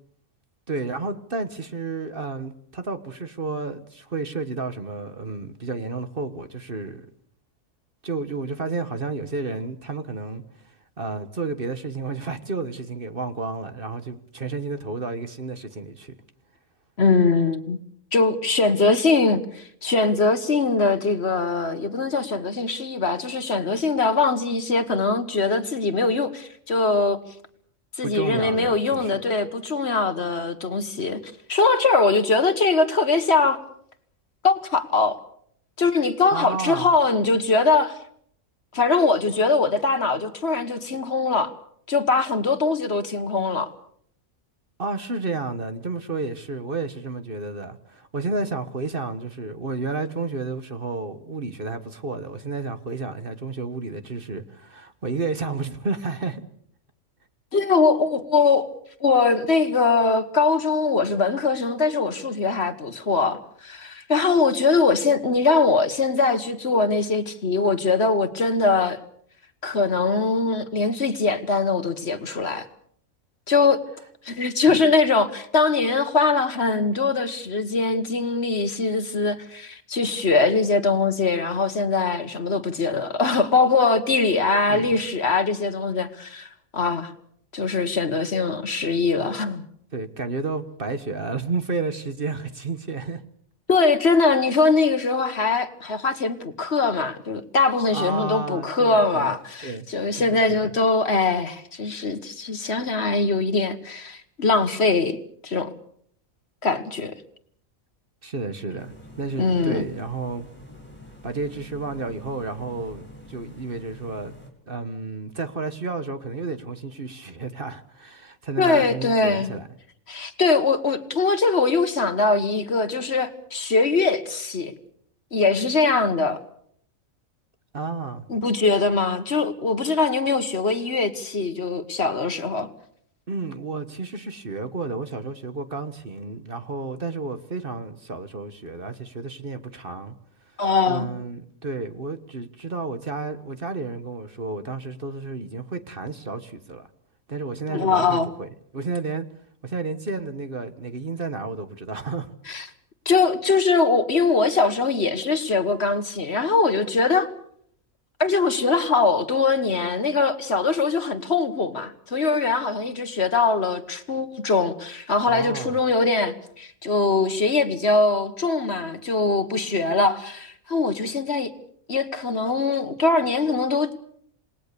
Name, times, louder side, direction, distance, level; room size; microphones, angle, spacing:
voice 1, 0.7-7.1 8.0-10.4 11.0-16.2 28.0-29.2 36.3-36.9 44.8-56.4 74.7-74.8 84.7-84.9 89.9-93.2 97.9-99.3 99.6-99.9 100.2-100.7 108.2-110.4 111.2-114.3 114.7-119.7 127.7-128.3 133.3-140.1 140.9-146.9 147.3-149.2 149.6-152.3 165.3-165.8, right 3 dB, 40° right, 1.5 m, -31 dB
voice 2, 17.0-17.8 18.1-27.2 28.0-31.2 31.5-33.6 34.4-35.2 35.8-38.0 38.7-41.5 41.9-43.7 57.5-58.7 59.0-69.0 69.6-72.7 73.5-73.8 74.2-87.1 87.5-89.6 93.7-105.2 105.4-105.7 106.6-107.1 109.4-109.8 118.6-119.5 120.1-124.7 125.3-126.4 128.3-132.7 140.6-141.1 147.7-148.3 152.5-152.7 153.0-157.3 158.2-171.5 171.9-173.9, left 4 dB, 50° left, 1.6 m, -22 dB
sound 1, 108.8-114.5, left 1 dB, 5° left, 4.7 m, -46 dB
28.0 x 19.5 x 6.8 m
omnidirectional pair, 1.4 m